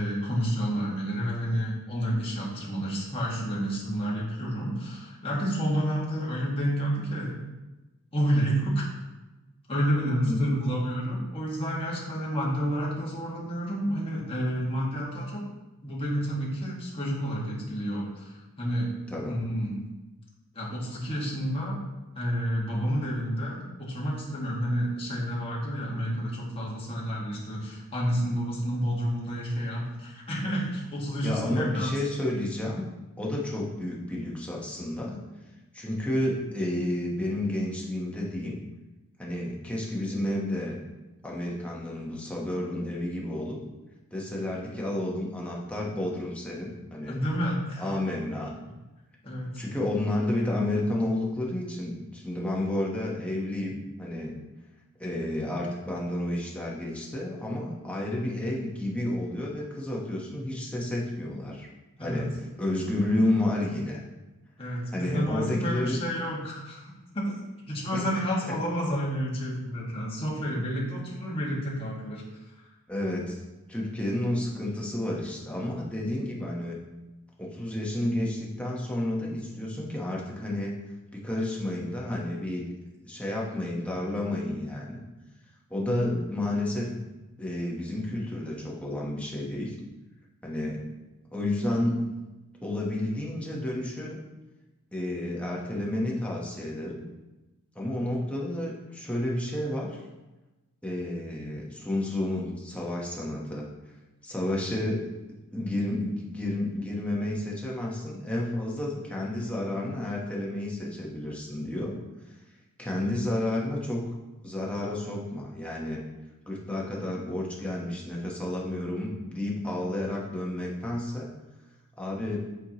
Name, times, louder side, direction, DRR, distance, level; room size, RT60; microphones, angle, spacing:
voice 1, 0.0-7.4 8.1-8.9 9.7-15.4 15.8-18.9 19.3-19.8 20.5-21.8 22.1-31.9 47.0-47.9 49.2-49.6 62.0-62.3 64.6-67.3 67.7-72.2, equal, 25° left, -5 dB, 1.6 m, -30 dB
voice 2, 31.2-32.9 33.2-35.2 35.7-38.6 39.2-40.8 41.2-43.6 44.1-47.2 47.8-48.6 49.6-54.4 55.0-61.7 62.0-64.0 64.9-66.0 67.9-68.0 72.9-73.4 73.7-76.8 77.4-80.7 81.1-82.6 83.0-85.0 85.7-86.9 87.4-89.8 90.4-90.8 91.3-92.1 92.6-94.2 94.9-97.0 97.7-100.0 100.8-103.7 104.2-105.1 105.5-111.9 112.8-114.0 114.4-116.0 116.5-121.3 122.0-122.4, left 1 dB, 5° left, -4 dB, 1.0 m, -31 dB
8.2 x 4.6 x 2.9 m, 1.1 s
head